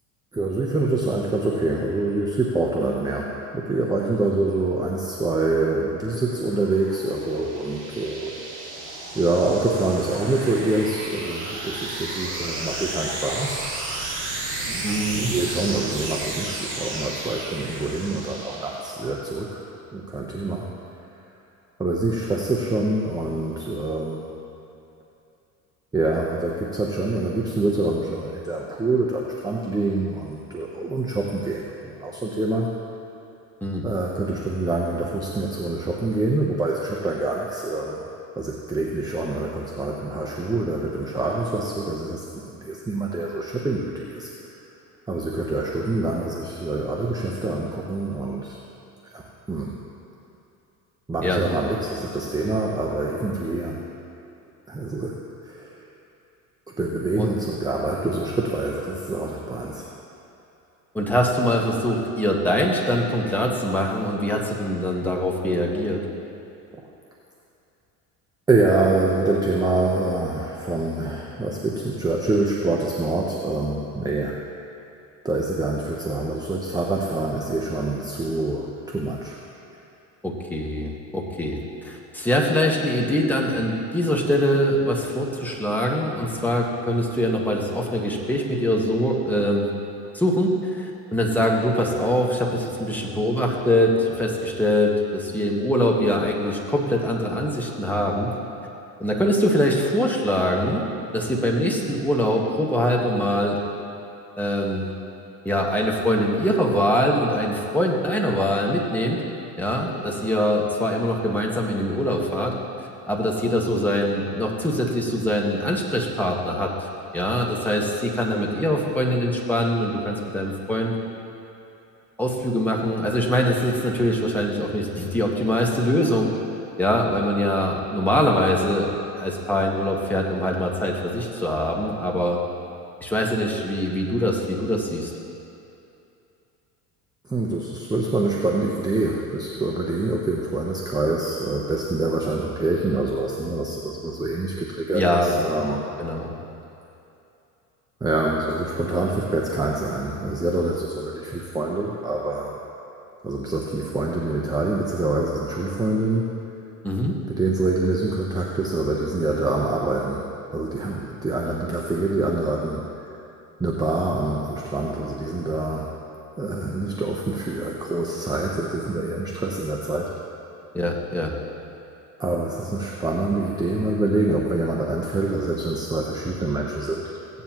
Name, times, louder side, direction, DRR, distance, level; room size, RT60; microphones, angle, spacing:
voice 1, 0.3-8.4 9.1-13.7 14.7-14.9 15.1-19.6 19.9-20.7 21.8-24.4 25.9-32.7 33.8-38.1 38.4-44.5 45.1-48.6 49.0-49.8 51.1-53.9 54.7-55.9 56.8-59.9 66.8-66.9 68.5-74.4 75.2-79.4 137.2-145.9 148.0-152.6 153.2-156.4 157.3-163.2 163.6-166.0 166.4-170.1 172.2-177.2, right 2 dB, 10° right, -2 dB, 0.8 m, -25 dB
sound 1, 5.8-19.2, right 2 dB, 35° right, 2.7 m, -33 dB
voice 2, 14.8-15.3 33.6-33.9 51.2-51.4 57.2-57.3 60.9-66.0 80.2-81.6 81.8-89.7 90.1-98.3 99.0-100.8 101.1-103.6 104.4-104.9 105.4-109.2 109.6-112.6 113.1-116.7 117.1-120.9 122.2-126.3 126.8-132.4 133.0-135.1 144.9-145.5 146.0-146.3 156.8-157.2 161.5-161.7 170.7-171.3, equal, 5° left, -2 dB, 1.4 m, -23 dB
16.0 x 9.4 x 3.0 m, 2.7 s
supercardioid pair, 115°, 37 cm